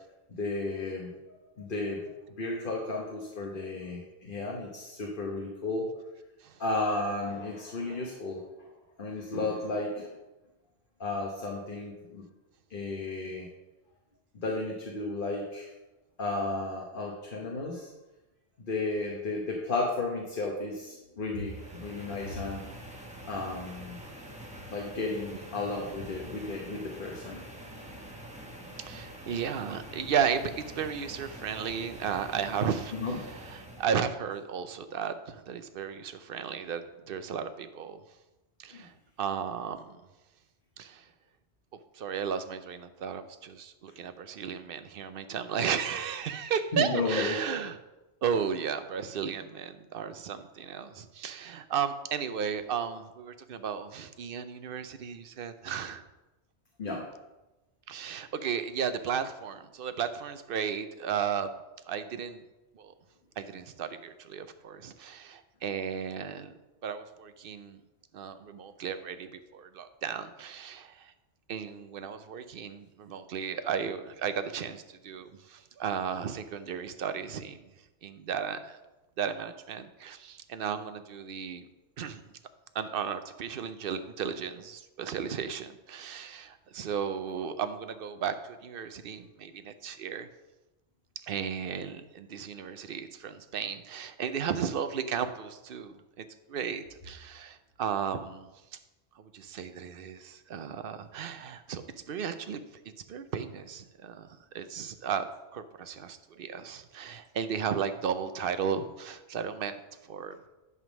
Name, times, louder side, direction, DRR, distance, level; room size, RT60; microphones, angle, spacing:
voice 1, 0.3-1.1 1.6-2.0 2.4-5.9 6.6-8.7 9.0-10.1 11.0-12.2 12.7-13.5 14.4-15.7 16.2-17.9 18.7-22.6 23.3-24.0 24.7-27.4 32.9-33.2 38.7-38.9 46.7-47.4 56.8-57.0, left 2 dB, 50° left, -1 dB, 1.3 m, -33 dB
sound 1, 21.4-34.0, right 1 dB, 5° right, 1.1 m, -46 dB
voice 2, 28.8-38.0 38.6-40.0 40.8-41.0 41.9-47.8 48.2-56.0 57.9-61.5 61.9-62.4 62.7-62.9 63.4-66.5 66.8-67.8 68.1-71.1 71.5-77.6 78.0-78.8 79.2-81.7 82.0-82.2 82.7-90.3 91.2-98.5 99.2-102.6 103.1-109.8 110.1-110.4, right 7 dB, 60° right, 10 dB, 0.8 m, -34 dB
11.0 x 3.7 x 6.0 m, 1.0 s
omnidirectional pair, 1.1 m